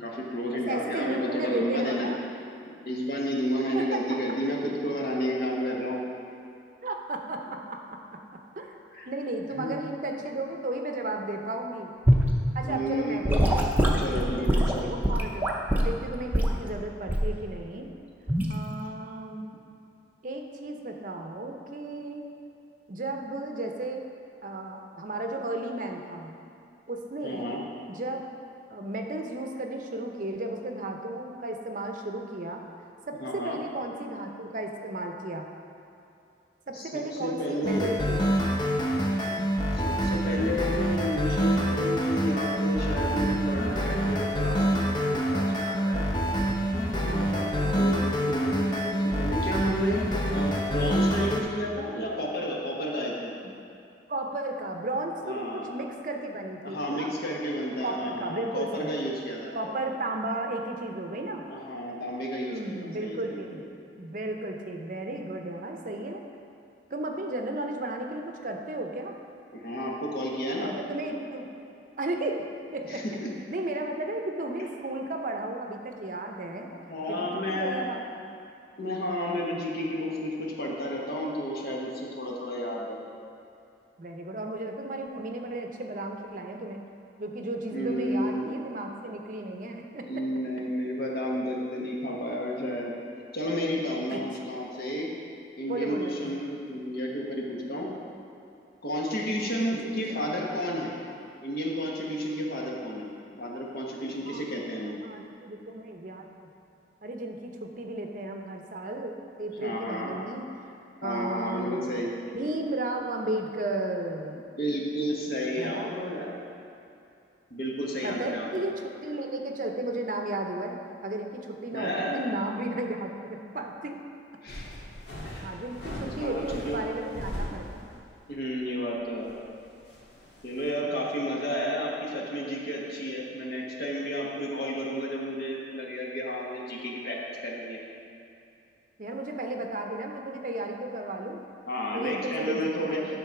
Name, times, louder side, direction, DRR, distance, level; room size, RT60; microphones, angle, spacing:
voice 1, 0.0-2.1 2.7-6.0 8.9-9.1 9.5-9.8 12.7-13.3 14.0-14.8 27.2-27.6 33.2-33.6 36.7-37.9 39.7-46.1 46.9-50.0 50.3-53.3 55.2-55.7 56.6-59.5 61.5-63.6 69.5-70.7 72.9-73.3 76.7-77.9 78.8-83.0 87.7-88.5 90.0-92.9 93.3-95.1 95.6-97.9 98.8-100.9 101.4-103.1 103.4-104.9 109.6-110.2 111.0-112.1 114.6-116.4 117.5-118.7 121.7-122.2 124.4-124.7 125.2-125.5 126.0-126.8 128.3-129.3 130.4-137.8 141.7-143.0, equal, 60° left, -2 dB, 1.3 m, -31 dB
voice 2, 0.6-2.2 3.7-4.4 6.8-8.0 8.6-8.8 9.1-11.9 12.5-13.7 14.3-15.5 15.8-17.9 18.5-19.4 20.2-22.3 22.9-24.0 24.4-26.3 26.9-27.5 27.9-28.2 28.7-32.6 33.1-35.5 36.7-38.2 39.3-39.5 47.0-48.1 53.4-53.5 54.1-57.1 57.8-59.0 59.5-61.4 62.4-63.6 64.0-66.2 66.9-69.2 70.6-71.5 72.0-72.4 72.7-73.0 73.5-76.7 77.1-78.3 84.0-86.8 87.2-90.2 94.1-94.2 95.7-96.4 100.1-100.2 104.2-104.4 104.9-106.3 107.0-110.5 111.0-111.9 112.3-114.4 115.6-115.9 118.0-118.7 119.0-124.0 125.4-127.9 130.9-131.0 139.0-141.4 141.9-143.2, right 2 dB, 50° right, 3 dB, 0.7 m, -34 dB
Gurgling / Sink (filling or washing) / Liquid, 12.1-12.3 13.2-15.9 16.3-16.6 17.1-17.4 18.3-18.5, equal, 10° right, 0.7 m, -23 dB
sound 1, 37.6-51.4, equal, 25° left, 0.7 m, -26 dB
Flappy bed covers, 124.5-128.1 128.4-128.5 129.1-130.7, equal, 75° left, 1.9 m, -39 dB
11.5 x 3.9 x 5.9 m, 2.6 s
head